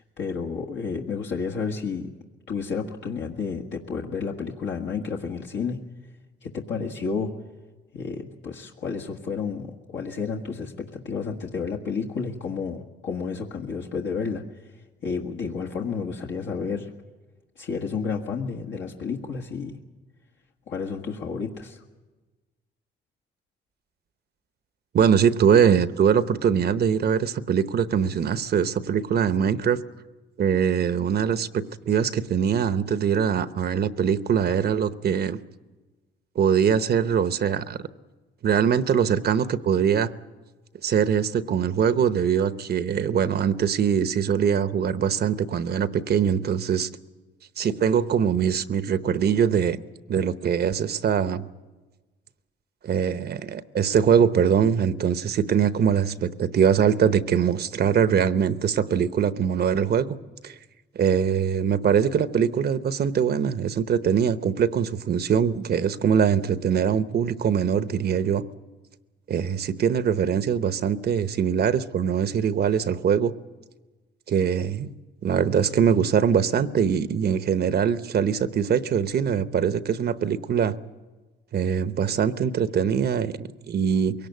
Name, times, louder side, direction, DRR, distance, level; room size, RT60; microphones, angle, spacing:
voice 1, 0.0-2.1 2.5-5.8 6.4-7.3 7.9-14.4 15.0-16.9 17.6-19.8 20.7-21.8, left 5 dB, 65° left, 0 dB, 1.7 m, -31 dB
voice 2, 24.9-29.8 30.4-35.4 36.4-37.8 38.4-40.1 40.8-46.9 47.6-49.8 50.1-51.5 52.8-60.2 60.4-60.5 60.9-68.4 69.3-73.3 74.3-74.9 75.2-80.7 81.5-84.1, right 7 dB, 55° right, 13 dB, 0.9 m, -22 dB
22.5 x 18.0 x 9.3 m, 1.3 s
cardioid pair, 90°, 20 cm